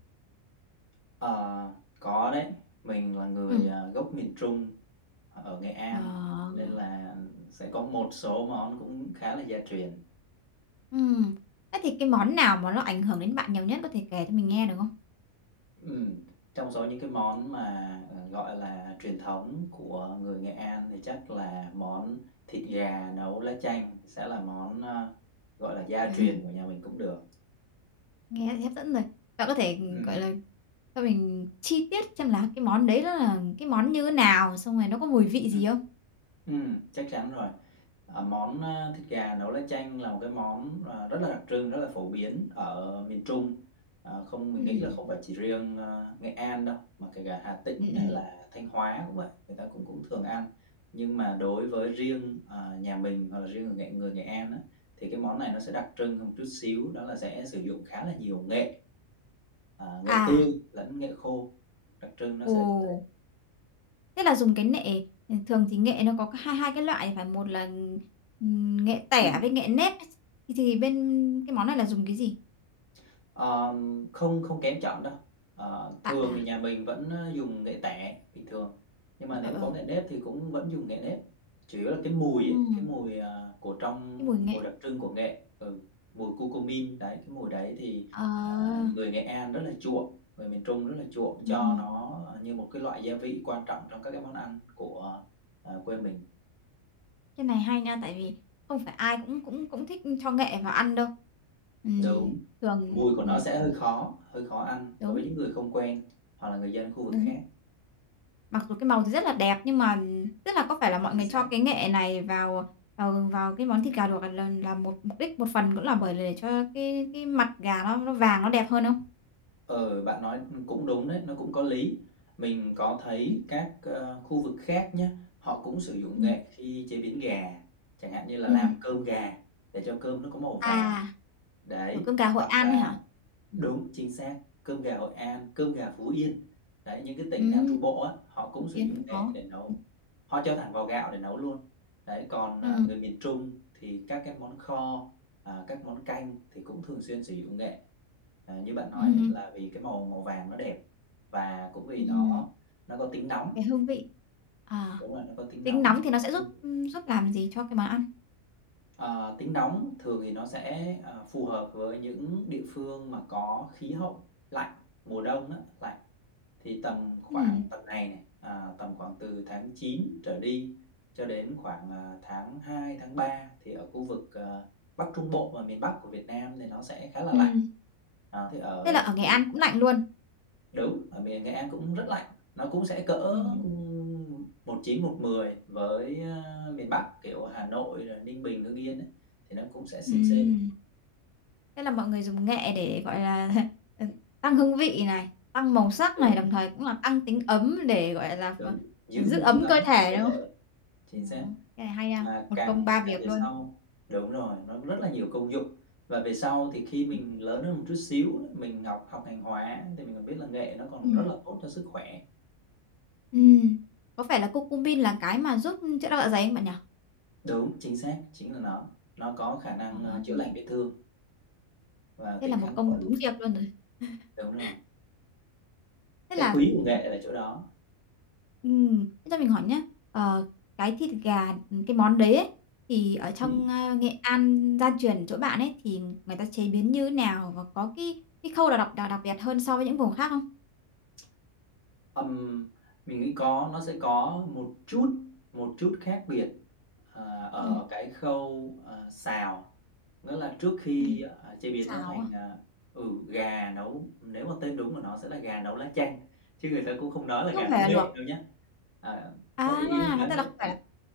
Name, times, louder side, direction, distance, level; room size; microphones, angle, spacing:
voice 1, 1.2-4.8 5.3-6.1 6.5-10.0 15.8-16.2 16.5-25.1 25.6-27.2 29.9-30.2 36.5-37.8 38.1-43.6 44.0-50.5 50.9-54.6 55.0-58.8 59.8-61.5 62.0-63.0 69.2-69.4 72.9-75.2 75.6-78.8 79.2-81.3 81.7-85.8 86.1-88.1 88.4-95.2 95.6-96.2 102.0-102.4 102.9-106.1 106.4-107.4 111.1-111.5 119.7-122.0 122.4-127.6 128.0-129.4 129.7-130.9 131.6-132.1 132.4-133.0 133.6-136.4 136.9-139.7 140.3-141.6 142.1-145.1 145.4-147.8 148.5-150.8 151.3-152.4 152.9-153.6 155.0-156.0 156.3-156.5 159.0-164.2 164.5-166.0 166.6-170.8 171.1-174.6 175.0-177.5 178.3-179.3 180.7-189.1 189.5-190.5 196.2-196.5 198.6-199.8 200.1-200.5 201.1-201.6 202.2-203.7 204.1-205.7 206.1-212.2 217.4-218.9 219.2-221.0 222.2-223.1 224.4-224.8 226.3-227.7 233.4-233.7 242.1-242.7 243.1-246.6 247.1-249.7 250.2-252.6 252.9-256.2 256.6-258.4 259.0-259.4 259.6-260.7, right 1 dB, 15° left, 1.1 m, -33 dB
voice 2, 5.9-6.8 10.9-11.3 11.7-14.9 26.1-26.4 28.3-29.1 29.4-30.4 31.0-35.8 44.6-45.0 47.8-48.2 60.1-60.4 62.5-63.0 64.2-65.0 65.3-68.0 68.4-69.9 70.6-72.3 76.0-76.4 79.4-79.7 82.4-82.9 84.2-84.6 88.1-89.0 91.5-91.8 97.4-98.3 98.7-101.1 101.8-102.3 102.6-103.4 105.0-105.2 107.1-107.3 108.5-112.6 113.0-119.0 126.2-126.4 128.5-128.7 130.6-131.1 132.1-133.0 133.5-133.7 137.4-137.8 138.8-139.3 142.6-142.9 149.0-149.3 152.0-152.4 153.6-154.0 154.7-155.0 155.6-158.0 167.3-167.6 177.3-177.7 178.8-180.0 183.3-183.6 190.1-190.7 191.8-193.7 194.0-194.1 194.4-195.3 195.5-198.7 199.2-200.4 201.1-202.3 202.7-203.5 211.0-211.3 213.3-213.8 214.2-216.8 219.9-220.4 222.4-223.7 224.0-224.2 224.6-224.7 226.3-227.0 228.6-229.8 230.1-230.4 230.8-232.5 232.9-238.1 238.4-240.4 247.6-247.8 251.0-251.2 251.9-252.3 257.5-258.0 259.6-260.7, left 8 dB, 70° left, 0.9 m, -26 dB
4.8 x 2.1 x 2.3 m
omnidirectional pair, 1.4 m